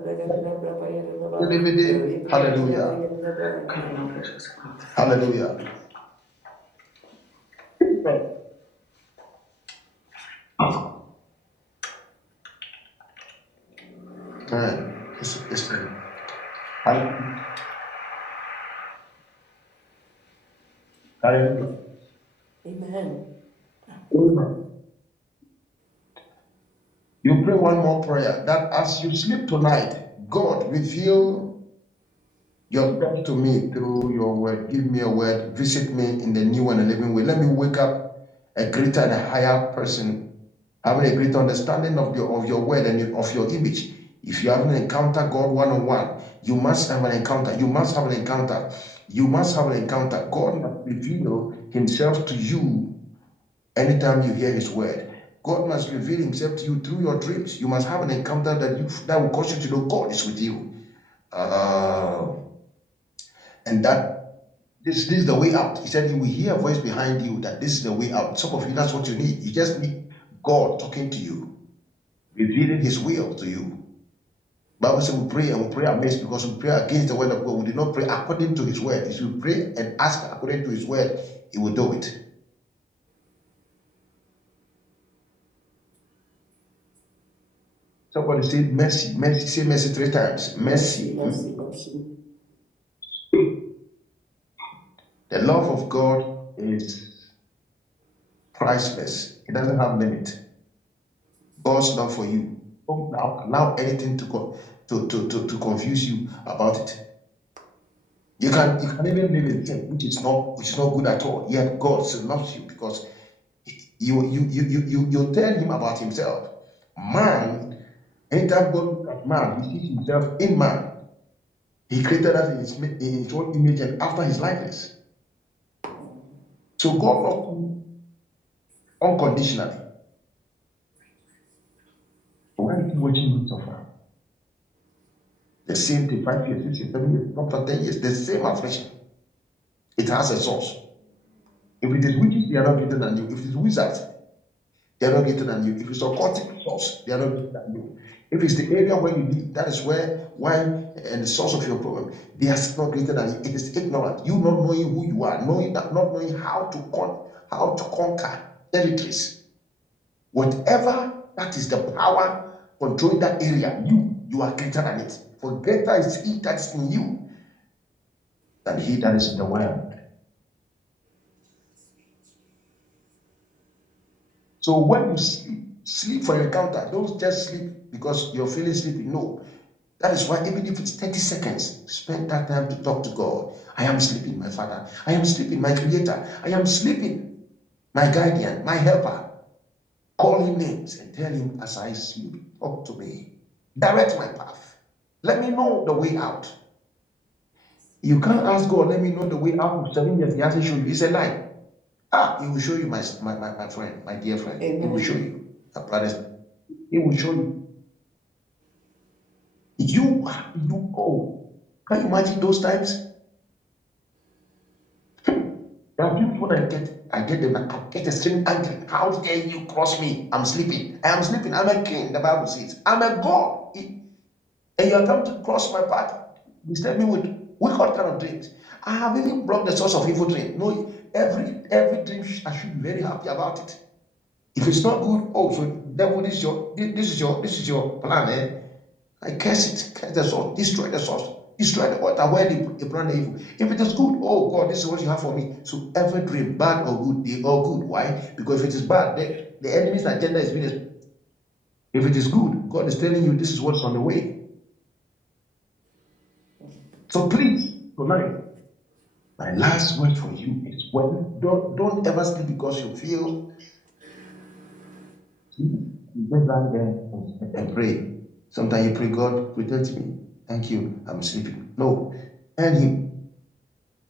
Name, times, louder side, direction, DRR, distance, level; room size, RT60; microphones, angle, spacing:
voice 1, 0.0-1.5 1.8-3.8 14.3-14.4 22.6-23.2 23.9-24.0 31.2-31.4 49.3-49.7 49.9-50.0 90.6-92.0 117.3-117.5 126.0-126.4 146.1-146.3 204.6-205.1 256.6-256.8 263.6-263.7 264.0-265.1, right 2 dB, 45° right, 0 dB, 0.6 m, -30 dB
voice 2, 1.4-1.9 2.3-2.9 4.9-5.5 7.8-8.2 10.6-10.8 14.5-14.8 15.1-15.9 16.8-17.3 21.2-21.7 24.1-24.5 27.2-29.9 30.2-31.4 32.7-37.9 38.6-40.1 40.8-43.8 44.2-51.4 51.7-52.9 53.8-55.2 55.4-60.6 61.3-62.4 63.4-64.0 64.8-69.9 70.4-71.4 72.3-73.7 74.8-82.1 88.1-91.4 93.3-93.4 94.6-94.7 95.3-96.2 96.6-97.1 98.5-100.3 101.6-102.5 102.9-106.9 108.4-113.0 114.0-116.4 117.0-117.6 118.3-120.8 121.9-124.9 126.8-127.7 129.0-129.7 132.6-133.8 135.7-138.9 140.0-140.7 141.8-143.9 145.0-150.1 150.4-150.7 151.0-157.1 157.5-158.4 158.7-159.3 160.3-161.1 161.4-162.3 162.8-164.0 164.3-165.2 165.4-167.1 168.7-169.8 174.6-175.6 175.9-177.6 178.0-179.3 180.0-183.4 183.8-187.1 187.9-189.2 190.2-192.3 192.6-193.2 193.8-194.5 195.2-196.5 198.0-201.3 202.1-205.3 205.7-206.1 206.9-207.5 209.8-211.2 211.9-213.0 215.2-215.4 216.0-216.8 217.1-223.9 224.8-226.1 226.6-227.2 227.6-228.4 228.6-230.8 231.1-233.5 234.6-238.5 239.2-241.3 241.6-249.3 249.6-250.7 251.9-254.2 257.1-257.7 258.0-258.3 259.4-263.3 265.6-265.7 266.1-268.0 268.5-270.1 270.5-272.0 272.6-273.0, left 1 dB, 20° left, 2 dB, 0.4 m, -22 dB
voice 3, 3.4-5.0 5.6-5.7 10.1-10.4 13.8-18.9, left 3 dB, 75° left, 1 dB, 0.5 m, -35 dB
3.1 x 2.1 x 2.3 m, 0.71 s
wide cardioid pair, 95°, 18 cm